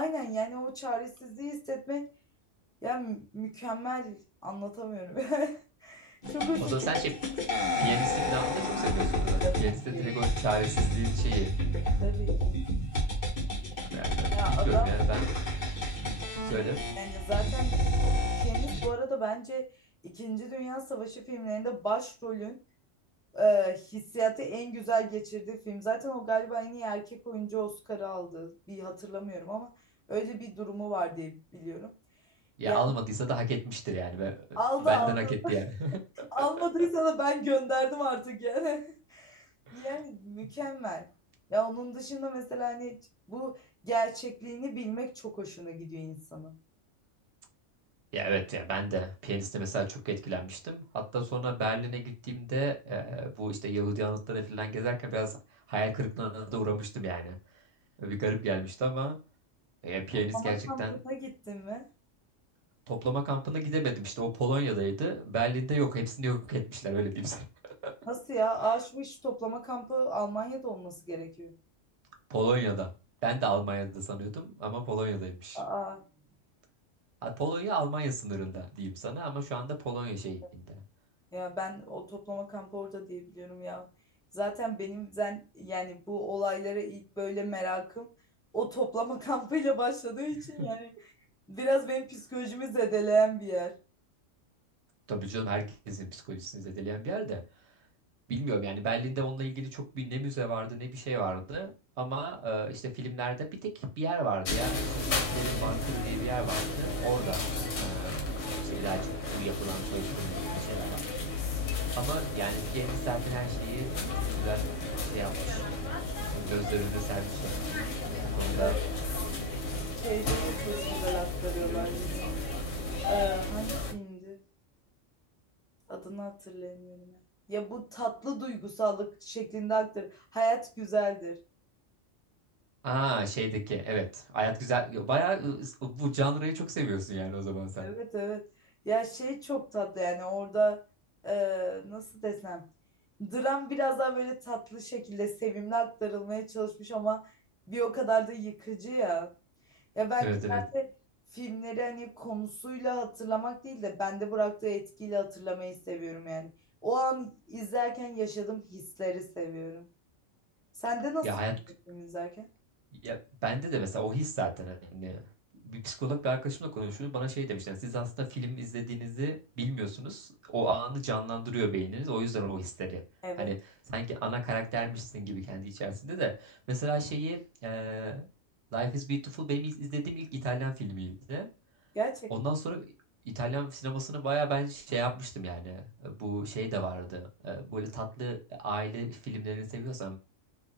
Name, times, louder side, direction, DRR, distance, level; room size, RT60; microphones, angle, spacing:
voice 1, 0.0-2.1 2.8-6.7 9.4-10.0 12.0-12.6 14.3-14.9 16.5-16.7 17.0-19.7 20.0-22.6 23.3-29.7 30.1-31.9 32.6-32.8 34.6-35.6 36.3-39.4 39.7-41.1 41.5-43.0 43.3-46.5 60.1-61.8 68.1-71.5 75.5-76.0 81.3-83.9 84.3-88.1 88.5-90.9 91.5-93.8 116.4-116.5 118.4-118.7 119.9-122.3 123.1-124.4 125.9-127.2 127.5-131.4 137.8-138.4 138.8-140.8 141.2-142.6 143.2-147.2 147.7-149.3 150.0-150.8 151.3-156.5 156.8-159.9 160.8-161.3 161.9-162.5 173.2-173.5 181.9-182.3, right 2 dB, 5° left, -1 dB, 0.6 m, -33 dB
sound 1, 6.2-18.9, equal, 40° left, 0.9 m, -29 dB
voice 2, 6.6-7.1 7.8-11.5 13.8-15.3 16.0-16.2 16.5-16.8 32.6-34.4 34.8-36.3 39.7-40.0 40.4-40.5 48.1-55.4 55.7-57.3 58.0-59.2 59.8-61.0 62.9-67.5 67.8-67.9 72.3-72.9 73.2-75.6 77.2-80.8 90.6-90.7 95.1-97.4 98.3-107.4 107.8-108.3 108.6-111.1 112.0-114.6 115.1-115.6 116.3-117.8 118.2-118.8 132.8-137.9 150.2-150.6 161.2-161.5 163.0-165.2 165.6-173.0 173.4-178.3 178.7-181.5 182.3-182.9 183.2-188.4 188.6-190.2, right 3 dB, 65° right, 3 dB, 1.0 m, -33 dB
sound 2, 104.4-123.9, left 2 dB, 75° left, 1.0 m, -33 dB
2.5 x 2.4 x 3.8 m, 0.30 s
omnidirectional pair, 1.3 m